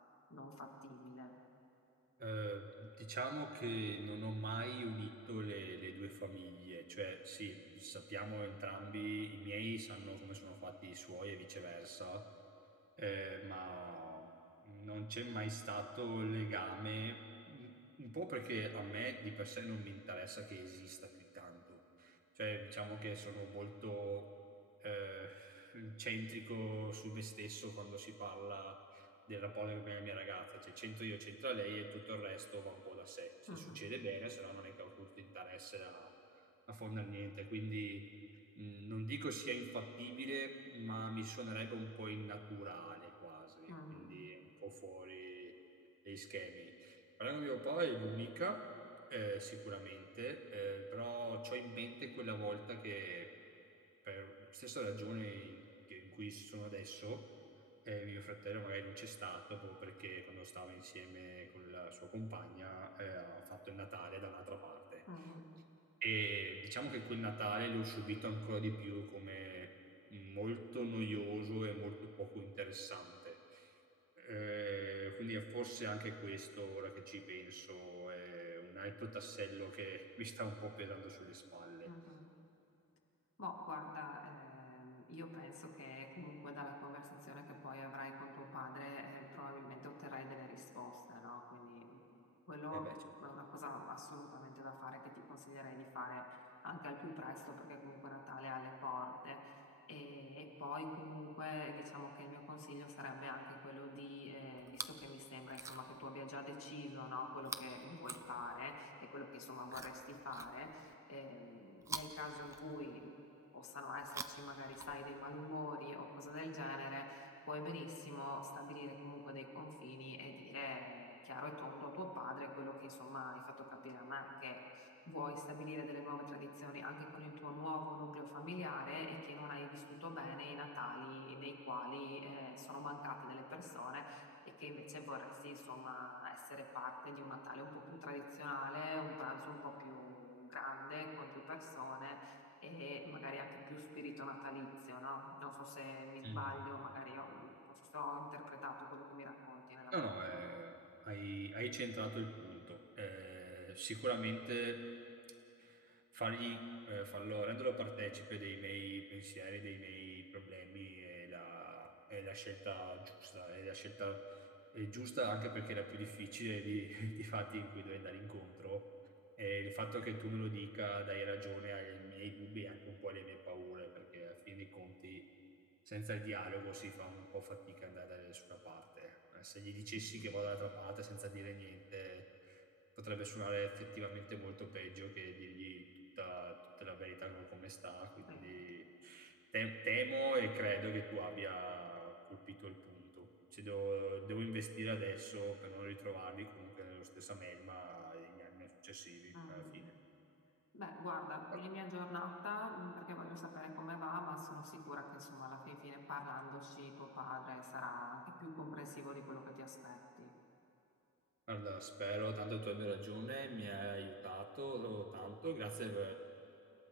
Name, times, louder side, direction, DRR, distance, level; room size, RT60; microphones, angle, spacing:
voice 1, 0.3-1.3 33.5-33.8 43.7-44.1 65.1-65.4 81.9-82.3 83.4-99.6 99.9-113.2 113.5-134.3 134.6-147.5 147.9-150.0 180.2-180.3 188.3-188.4 199.3-199.8 200.7-210.3, left 2 dB, 70° left, 1 dB, 2.4 m, -47 dB
voice 2, 2.2-12.2 13.0-14.3 14.6-17.2 17.4-17.7 18.0-24.2 24.8-36.4 36.7-38.0 38.6-45.5 46.0-48.6 49.1-53.3 54.0-55.6 55.9-57.2 57.8-65.0 66.0-69.7 70.1-73.7 74.2-81.9 92.7-92.9 146.2-146.6 149.9-150.7 151.0-154.8 155.6-156.6 156.9-168.8 169.4-175.2 175.9-182.6 183.0-185.8 186.2-193.3 193.5-199.9 201.5-201.6 211.5-216.1, right 2 dB, 40° right, 5 dB, 1.5 m, -44 dB
Chewing mastication, 104.6-105.1 105.4-106.1 107.4-108.8 109.7-110.9 111.8-113.1 114.0-115.4 116.3-116.4, right 4 dB, 15° right, 0.5 m, -49 dB
30.0 x 29.5 x 3.8 m, 2.8 s
head